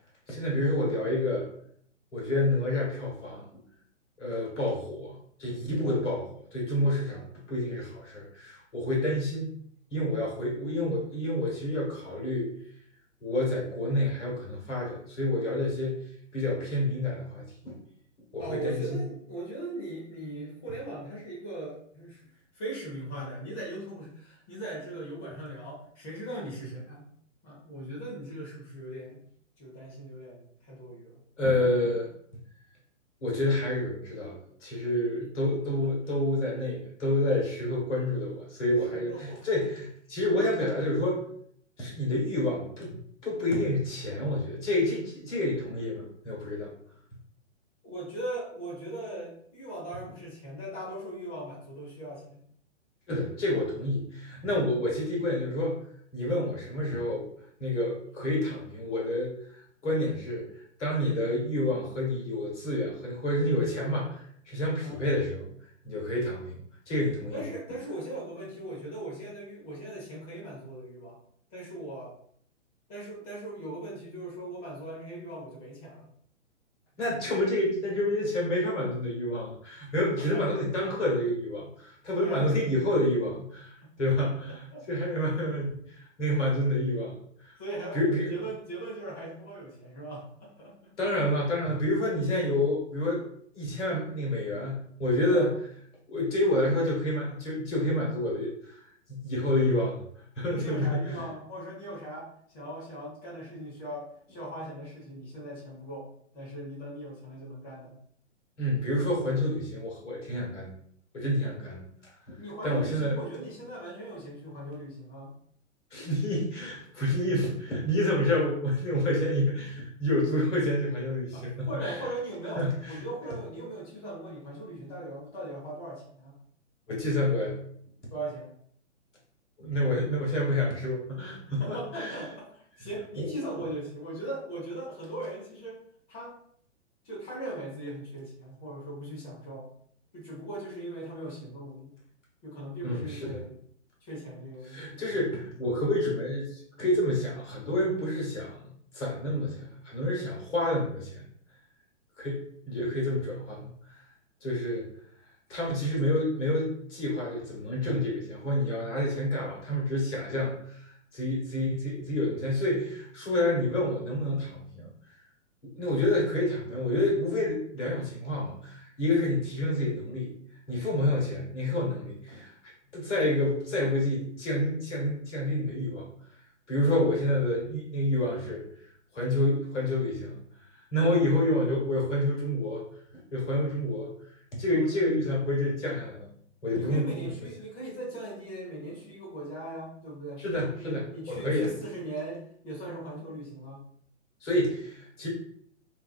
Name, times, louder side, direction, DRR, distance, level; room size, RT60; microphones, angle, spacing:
voice 1, 0.3-1.5 2.1-3.4 4.2-6.2 6.5-9.5 9.9-12.5 13.2-16.0 16.3-17.8 18.3-19.0 31.4-32.1 33.2-41.2 41.8-43.0 43.2-46.7 53.1-55.8 56.1-57.3 57.6-59.3 59.8-65.5 65.8-66.6 66.9-67.5 77.0-87.5 87.9-88.3 91.0-93.2 93.5-95.5 96.1-98.8 99.1-100.0 100.4-101.3 108.6-110.7 111.1-111.8 112.3-113.2 115.9-122.0 122.6-123.0 126.9-127.6 129.6-132.2 133.2-133.3 142.8-143.4 144.6-148.6 148.9-151.2 152.2-154.0 154.4-154.9 155.5-164.9 165.6-170.3 170.7-172.5 172.9-176.0 176.7-178.6 179.1-180.4 180.9-182.8 183.3-184.1 184.5-186.3 186.6-187.3 190.4-191.0 191.3-191.7 194.4-195.3, left 1 dB, 65° left, -3 dB, 1.2 m, -28 dB
voice 2, 18.4-27.0 27.4-29.3 29.6-31.2 38.9-39.4 47.8-52.4 64.8-65.0 67.3-71.2 71.5-72.1 72.9-76.1 80.2-80.4 82.2-82.5 84.5-85.1 86.3-86.4 87.6-88.0 88.3-90.9 95.3-95.5 100.5-106.1 106.3-108.0 112.3-115.3 121.3-126.4 128.1-128.6 131.5-135.8 136.1-136.4 137.0-139.7 140.1-141.9 142.4-143.6 144.0-145.1 159.1-159.3 181.0-181.3 184.7-184.9 186.8-190.4 190.8-193.8, right 1 dB, 30° left, -6 dB, 0.9 m, -39 dB
2.6 x 2.3 x 2.3 m, 0.64 s
figure-of-eight pair, 125°, 38 cm